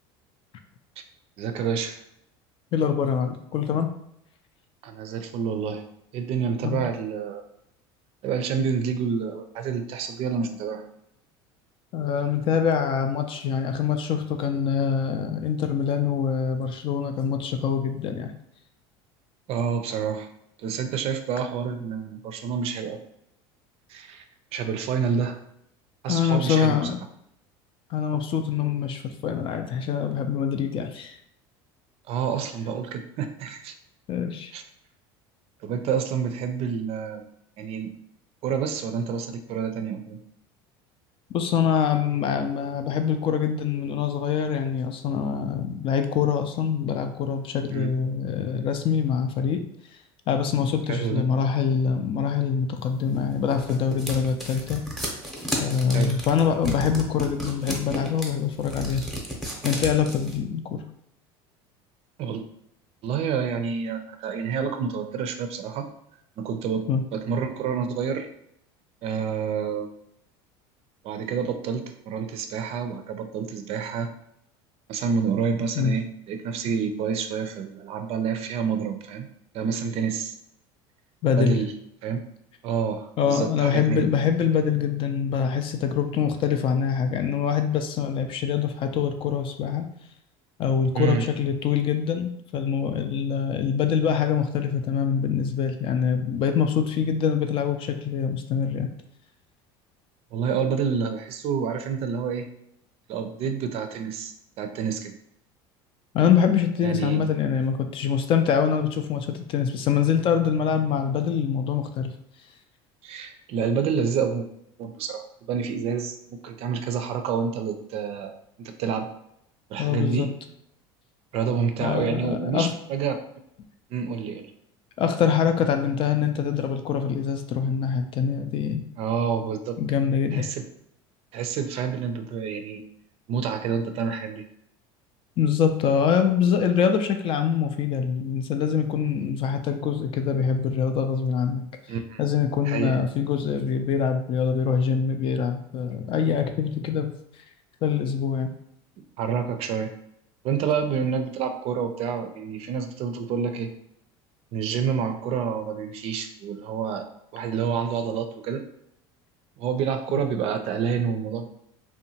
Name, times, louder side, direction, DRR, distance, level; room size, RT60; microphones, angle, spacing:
voice 1, 1.4-2.0 4.8-5.8 6.1-7.4 8.2-10.8 19.5-20.3 20.6-23.0 23.9-24.2 24.5-25.4 26.0-26.9 32.1-33.7 34.5-34.6 35.6-37.3 37.6-37.9 38.4-40.2 47.7-47.9 50.9-51.2 55.9-56.2 62.2-62.4 63.0-65.9 66.4-68.3 69.0-69.9 71.0-74.1 74.9-79.3 79.5-80.3 81.4-81.7 82.0-82.2 82.6-84.1 90.9-91.2 100.3-102.5 103.1-105.2 106.8-107.2 113.0-114.5 114.8-118.3 118.6-119.1 119.7-120.3 121.3-123.2 123.9-124.5 129.0-129.7 130.3-130.6 131.3-132.8 133.3-134.5 141.9-142.2 142.6-143.0 149.2-149.9 150.4-153.7 154.5-157.1 157.3-158.6 159.6-161.5, right 6 dB, 55° right, 7 dB, 0.4 m, -28 dB
voice 2, 2.7-3.9 6.6-6.9 11.9-18.3 26.1-27.0 27.9-31.2 34.1-34.5 41.3-49.6 50.3-54.8 55.6-59.0 59.6-60.8 66.9-67.0 75.8-75.9 81.2-81.6 83.2-89.9 90.6-98.9 106.1-112.1 119.8-120.3 121.8-122.7 125.0-128.8 129.8-130.5 135.4-141.7 142.2-147.1 147.8-148.5, left 7 dB, 45° left, 7 dB, 0.4 m, -24 dB
sound 1, 53.1-60.4, equal, ahead, 0.7 m, -33 dB
2.7 x 2.2 x 2.8 m, 0.75 s
supercardioid pair, 100°, 12 cm